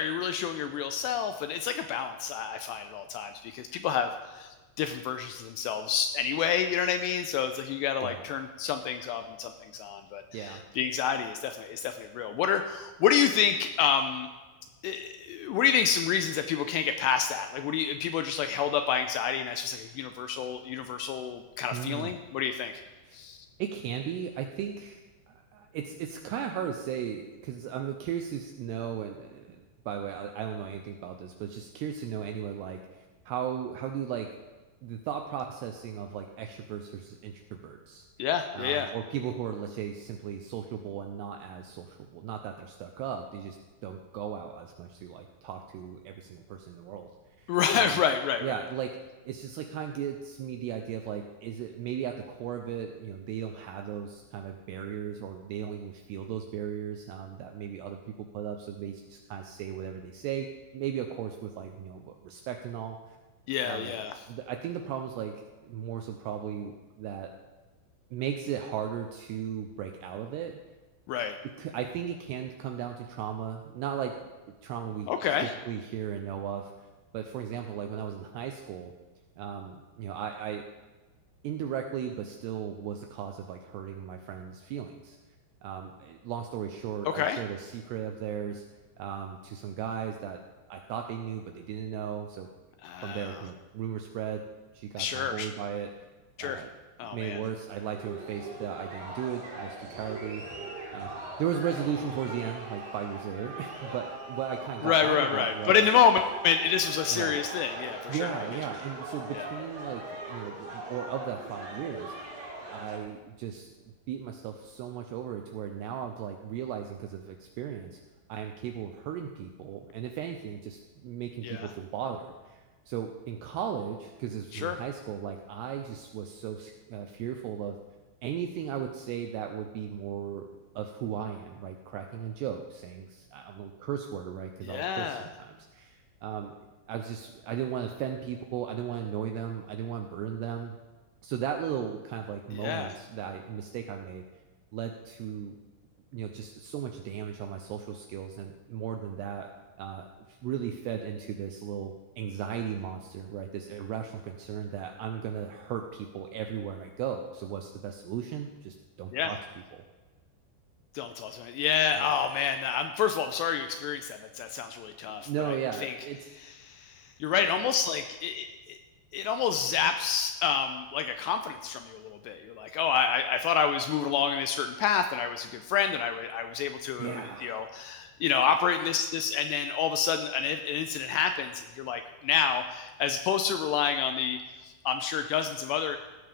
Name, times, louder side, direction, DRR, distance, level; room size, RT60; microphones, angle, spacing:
voice 1, 0.0-14.3 14.8-22.7 23.1-23.4 38.2-38.9 47.5-48.6 63.5-64.1 71.1-71.4 75.1-75.5 87.2-87.4 92.8-93.4 95.0-95.5 96.4-96.6 97.0-97.4 104.8-108.4 109.3-109.5 121.4-121.7 124.5-124.8 134.6-135.3 142.5-142.9 159.1-159.3 160.9-165.6 165.8-165.9 166.6-168.8 169.1-186.0, left 8 dB, 85° left, 8 dB, 2.5 m, -28 dB
voice 2, 21.7-22.1 23.0-23.2 23.6-25.0 25.3-34.3 34.8-38.1 38.5-43.6 43.8-47.1 47.4-48.0 48.4-49.0 49.3-60.5 60.7-63.2 63.6-64.0 64.3-67.3 68.1-70.6 71.6-74.1 74.6-76.7 77.1-78.9 79.4-80.6 81.4-85.2 85.6-88.6 89.0-90.4 90.7-92.5 93.0-94.5 94.7-95.9 96.4-96.7 97.1-100.4 100.9-101.1 101.4-105.9 107.1-107.4 108.1-110.0 110.3-112.1 112.7-113.7 114.1-118.0 118.3-127.8 128.2-130.5 130.8-136.6 136.9-140.8 141.2-144.2 144.7-145.6 146.1-149.5 149.8-159.4 159.7-159.8 162.0-162.2 165.1-166.5 177.0-177.6, right 9 dB, 80° right, 4 dB, 2.5 m, -36 dB
sound 1, 97.7-113.0, right 2 dB, 40° right, 3.3 m, -41 dB
17.0 x 12.5 x 3.5 m, 1.2 s
omnidirectional pair, 5.4 m